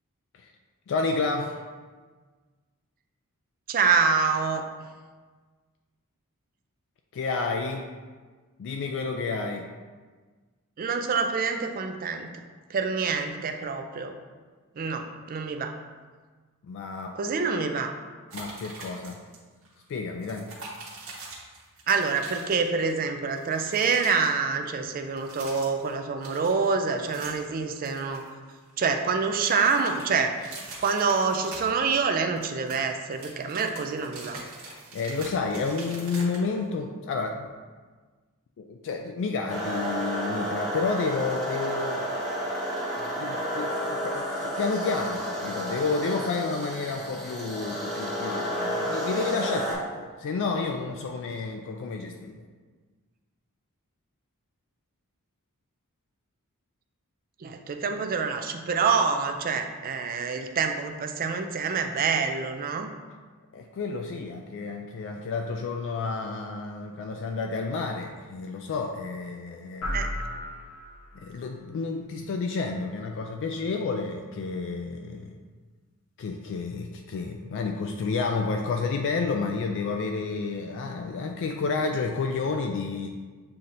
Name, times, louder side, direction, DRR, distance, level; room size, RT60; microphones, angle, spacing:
voice 1, 0.9-1.6 7.1-7.8 8.6-9.7 16.6-17.2 18.3-19.2 19.9-20.5 34.9-37.5 38.6-42.1 43.2-52.5 63.5-70.0 71.1-75.3 76.2-83.1, left 4 dB, 55° left, 3 dB, 0.3 m, -30 dB
voice 2, 3.7-4.6 10.8-12.4 12.7-14.2 14.8-15.7 17.1-17.9 21.9-28.2 28.8-30.3 30.8-34.4 57.4-62.9 69.9-70.1, right 5 dB, 40° right, 6 dB, 0.4 m, -26 dB
sound 1, 18.3-19.4 19.6-19.8 20.2-23.0 23.3-24.3 25.1-25.9 26.2-27.5 27.9-28.9 29.2-32.1 32.4-36.7, right 2 dB, 65° right, 1.4 m, -43 dB
sound 2, 39.5-49.8, equal, ahead, 1.1 m, -31 dB
sound 3, 69.8-71.4, equal, 80° left, 0.8 m, -34 dB
7.6 x 2.7 x 2.5 m, 1.4 s
head